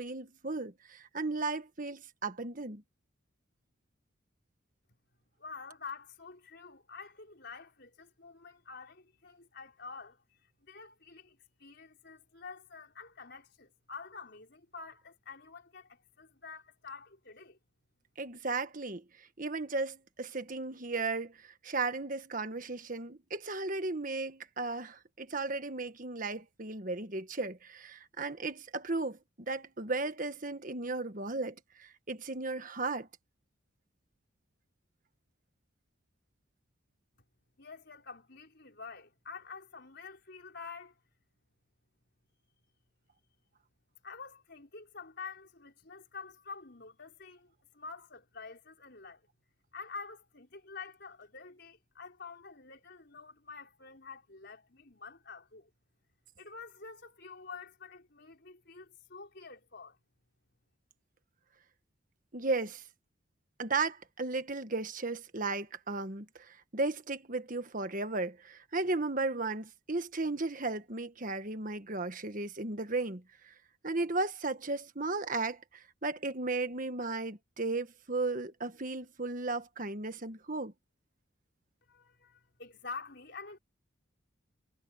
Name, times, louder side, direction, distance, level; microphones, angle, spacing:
voice 1, 0.0-2.8 18.2-33.1 62.3-62.8 63.6-73.5 73.8-80.7, right 3 dB, 40° right, 1.5 m, -35 dB
voice 2, 5.4-10.2 10.6-17.6 37.6-41.0 44.0-49.3 49.7-55.7 56.4-60.0 81.9-83.6, left 4 dB, 55° left, 5.0 m, -48 dB
head